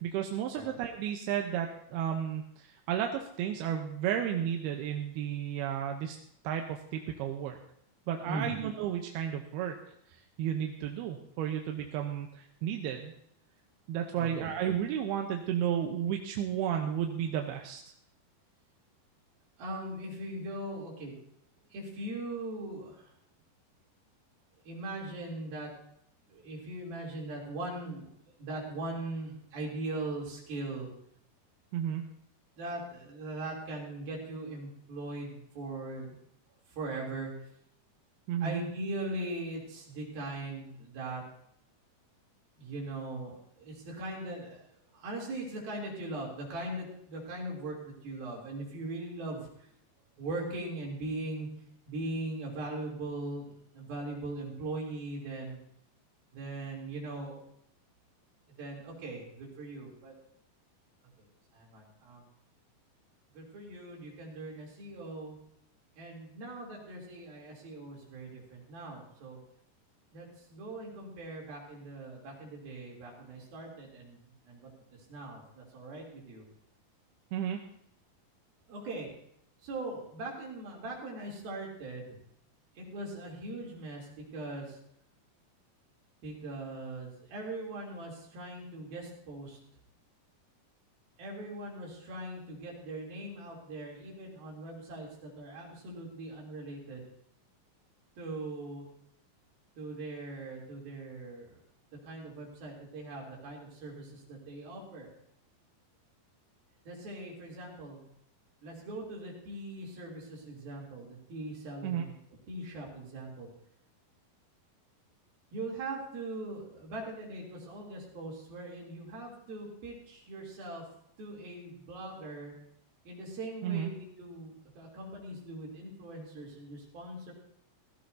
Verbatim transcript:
because most of the time they said that um, a lot of things are very needed in the uh, this type of typical work. But I don't know which kind of work you need to do for you to become needed. That's why Okay. I I really wanted to know which one would be the best. Um, if you go, okay, if you imagine that, if you imagine that one, that one ideal skill Mm-hmm. that that can get you employed for forever, Mm-hmm. ideally it's the kind that, you know, it's the kind that, honestly, it's the kind that you love, the kind that, the kind of work that you love. And if you really love working and being being a valuable a valuable employee, then then you know, then okay, good for you. But okay, so hang on. Um, good for you. You can learn S E O, and now that there's A I, S E O is very different now. So let's go and compare back in the back in the day, back when I started, and and what it is now. If that's all right with you. Mm-hmm. Okay, so back in my, back when I started, it was a huge mess because because everyone was trying to guest post. Everyone was trying to get their name out there, even on websites that are absolutely unrelated to to their to their the kind of website that they have, the kind of services that they offer. Let's say, for example, let's go to the tea services example, the tea Mm-hmm. selling, tea shop example. You'll have to, back in the day, it was all guest posts wherein you have to pitch yourself to a blogger in the same way Mm-hmm. we do, uh, companies do with influencers, and you sponsor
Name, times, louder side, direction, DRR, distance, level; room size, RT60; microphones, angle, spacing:
voice 1, 0.0-6.2 6.4-7.6 8.1-9.8 10.1-13.1 13.9-17.8 31.7-32.0 38.3-38.6 77.3-77.6 111.8-112.1 123.6-123.9, right 9 dB, 90° right, 3 dB, 2.8 m, -33 dB
voice 2, 14.1-14.5 19.6-21.2 21.7-23.0 24.6-25.7 26.3-28.1 28.4-30.9 32.6-36.2 36.8-37.3 38.4-41.2 42.6-44.6 44.9-49.5 50.2-51.5 51.9-55.6 56.3-57.3 58.6-60.1 61.5-62.3 63.3-65.4 66.0-69.4 70.1-74.2 74.5-74.7 75.1-76.4 78.7-79.1 79.6-82.1 82.8-84.8 86.2-89.6 91.2-97.0 98.2-98.9 99.8-101.6 102.0-105.1 106.9-108.0 108.6-112.1 112.5-113.5 115.5-120.8 121.2-122.5 123.1-127.3, right 2 dB, 70° right, -2 dB, 5.0 m, -40 dB
16.5 x 15.5 x 2.7 m, 0.72 s
omnidirectional pair, 4.4 m